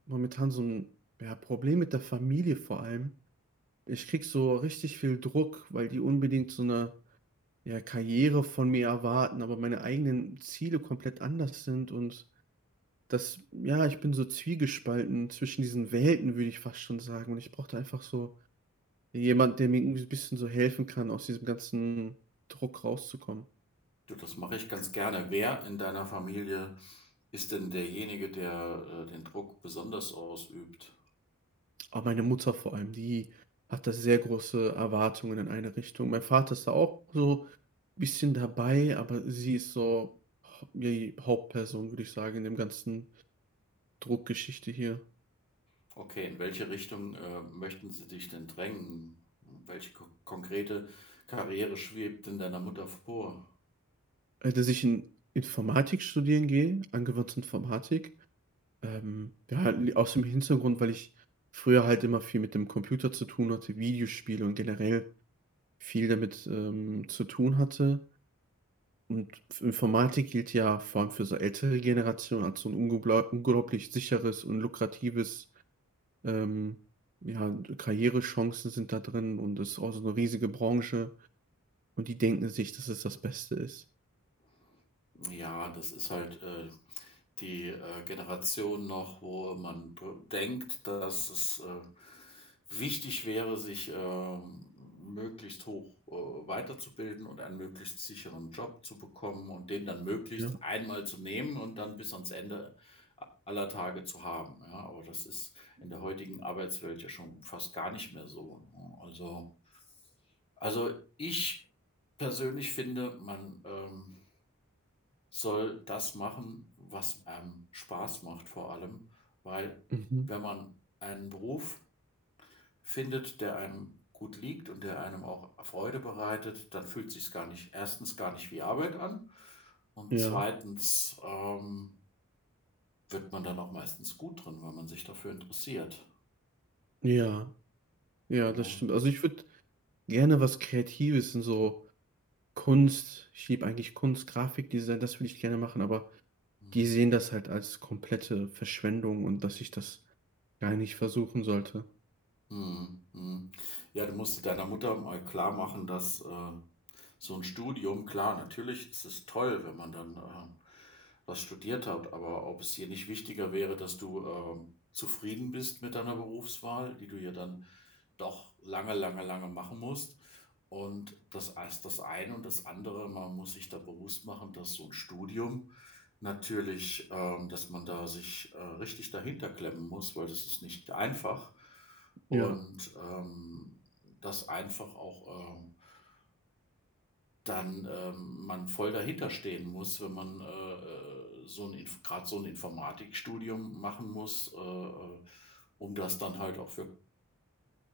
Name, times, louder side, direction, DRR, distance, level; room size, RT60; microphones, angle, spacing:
voice 1, 0.1-0.8 1.2-3.1 3.9-6.9 7.7-12.2 13.1-18.3 19.1-22.1 22.6-23.4 31.9-33.2 33.7-37.6 38.0-40.1 40.4-43.0 44.0-45.0 54.4-55.0 55.4-58.0 58.8-61.1 61.5-65.0 65.8-68.0 69.1-75.4 76.2-76.8 77.2-81.1 82.0-83.8 100.4-100.6 119.9-120.3 130.1-130.4 137.0-137.5 138.3-139.3 140.1-141.7 142.6-146.0 146.7-150.0 150.6-151.8 182.3-182.6, right 3 dB, 35° right, 6 dB, 0.5 m, -30 dB
voice 2, 24.1-30.9 46.0-49.1 49.4-53.4 85.1-109.4 110.6-110.9 111.2-111.6 112.2-114.2 115.3-119.7 120.3-120.7 121.0-121.8 122.4-123.9 124.1-131.9 133.1-136.0 138.5-138.8 146.6-146.9 152.5-156.6 156.9-164.6 164.9-170.5 170.7-171.0 171.3-183.7 184.0-186.1 187.5-196.9, left 1 dB, 25° left, 3 dB, 2.7 m, -39 dB
14.5 x 9.4 x 3.8 m, 0.32 s
head